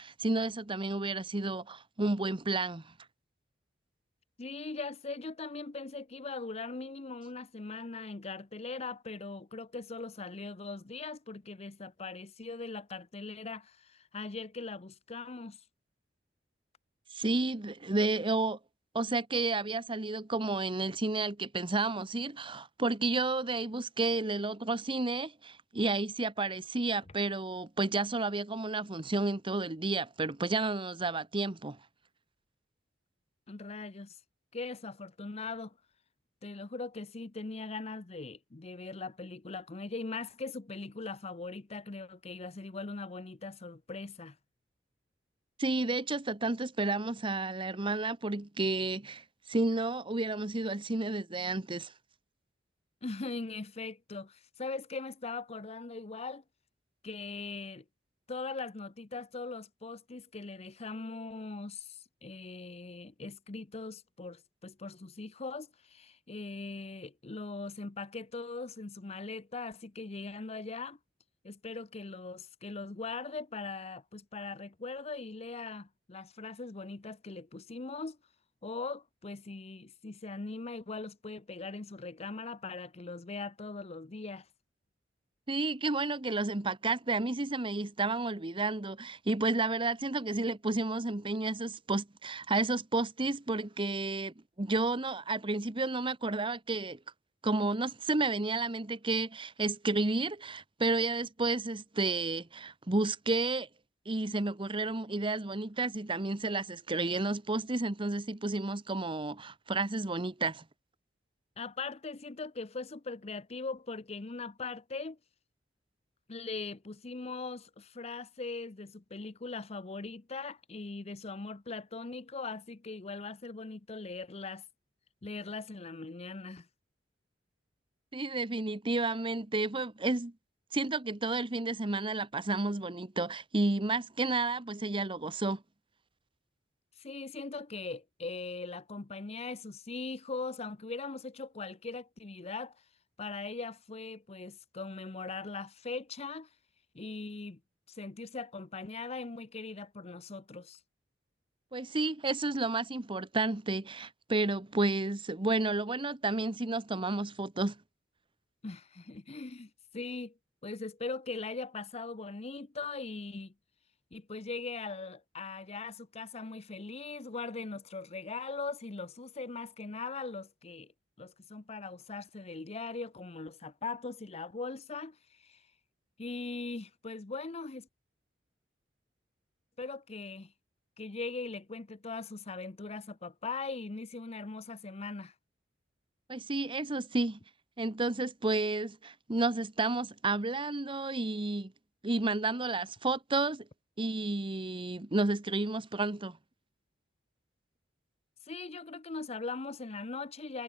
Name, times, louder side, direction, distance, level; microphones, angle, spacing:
voice 1, 0.0-2.9 17.1-18.6 18.9-31.8 45.6-51.9 85.5-97.0 97.4-103.7 104.1-110.6 128.1-130.3 130.7-135.6 151.7-157.8 186.3-187.4 187.8-191.7 192.0-193.7 194.0-196.4, right 2 dB, 30° right, 1.0 m, -31 dB
voice 2, 4.4-15.6 33.5-34.2 34.5-35.7 36.4-44.4 53.0-56.4 57.0-57.8 58.3-71.0 71.4-78.2 78.6-84.5 111.6-115.2 116.3-124.6 125.2-126.7 137.0-142.8 143.2-146.5 146.9-147.6 147.9-150.8 158.6-160.3 160.6-163.5 164.1-170.9 171.2-175.6 176.2-177.9 179.8-180.5 181.0-185.3 198.4-200.6, left 3 dB, 35° left, 0.7 m, -40 dB
head